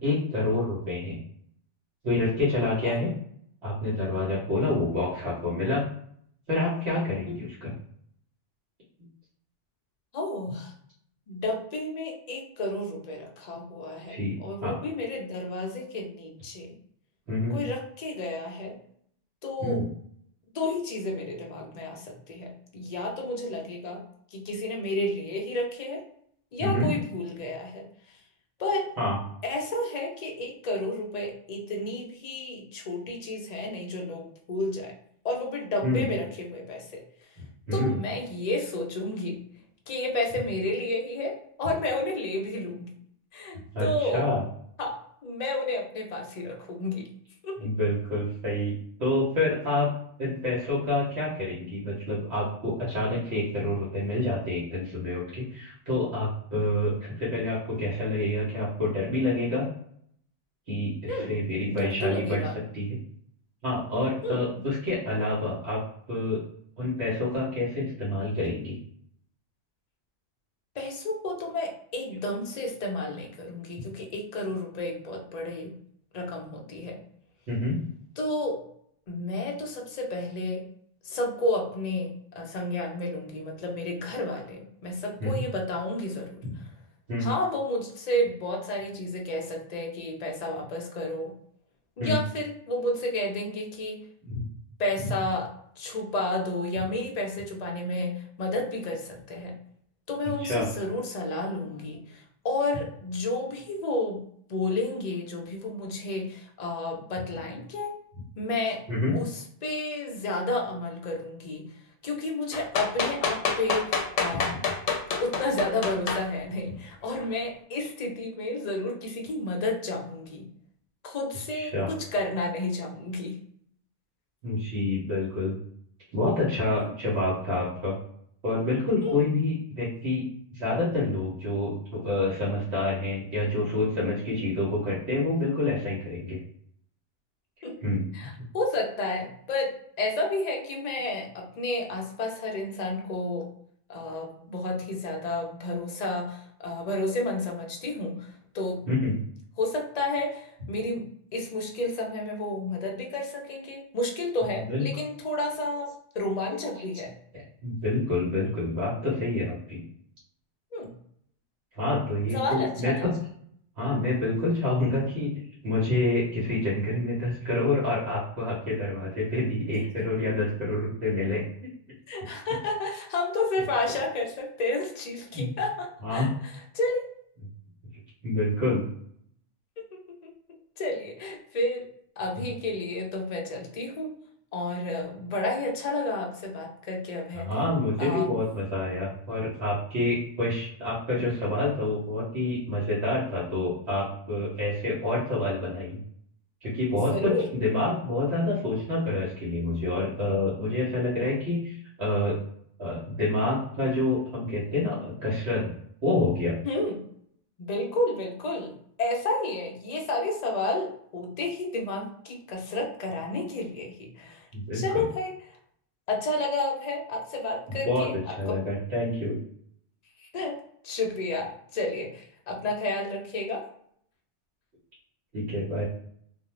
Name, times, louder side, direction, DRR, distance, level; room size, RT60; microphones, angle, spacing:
voice 1, 0.0-1.1 2.0-3.1 3.6-5.8 6.5-7.7 14.1-14.3 14.6-14.7 17.3-17.6 19.6-19.9 26.6-26.9 29.0-29.1 35.8-36.0 37.4-38.0 43.7-44.4 47.6-49.9 50.2-59.7 60.7-62.4 62.7-63.0 63.6-65.8 66.1-66.4 66.8-68.7 77.5-77.8 85.2-85.4 86.4-86.5 87.1-87.3 92.0-92.2 94.3-94.4 100.5-100.7 108.9-109.2 114.5-114.6 121.5-121.9 124.4-125.5 126.1-127.9 128.4-130.2 130.5-136.4 137.8-138.0 148.9-149.2 154.7-154.8 156.7-156.8 157.3-159.8 161.7-163.1 163.8-165.3 165.6-171.4 175.3-175.5 176.0-176.3 178.2-178.8 187.4-196.0 196.6-197.4 197.6-202.3 202.8-205.7 206.0-206.5 214.5-215.0 217.8-218.1 218.4-219.4 225.3-225.8, left 2 dB, 65° right, -7 dB, 1.0 m, -27 dB
voice 2, 10.1-10.7 11.3-16.8 17.5-18.8 19.4-19.8 20.5-24.0 24.3-26.0 26.5-27.8 28.6-28.9 29.4-34.9 35.2-37.0 37.7-39.4 39.9-42.9 43.3-44.3 44.8-45.0 45.2-47.1 47.4-47.7 61.1-61.3 61.7-62.6 64.2-64.4 70.8-75.8 76.1-77.0 78.2-78.6 79.1-80.6 81.0-86.4 87.2-91.4 92.0-94.0 94.8-95.5 95.8-99.6 100.1-104.2 104.5-107.9 108.4-108.8 109.1-111.7 112.0-114.6 115.2-120.5 121.0-123.4 126.8-126.9 129.0-129.2 137.6-137.8 138.1-143.5 143.9-148.9 149.6-151.1 151.3-157.1 160.7-160.9 162.3-163.1 172.1-176.3 176.7-177.1 179.8-180.3 180.8-181.9 182.2-184.2 184.5-187.6 188.0-188.3 196.9-197.5 206.6-207.0 207.6-214.5 214.7-215.6 216.1-218.1 218.5-218.6 220.2-220.6 220.8-223.6, left 2 dB, 50° left, 1 dB, 0.5 m, -31 dB
sound 1, 112.5-116.2 117.2-117.3, left 5 dB, 85° left, 1.0 m, -27 dB
2.4 x 2.0 x 3.0 m, 0.66 s
omnidirectional pair, 1.2 m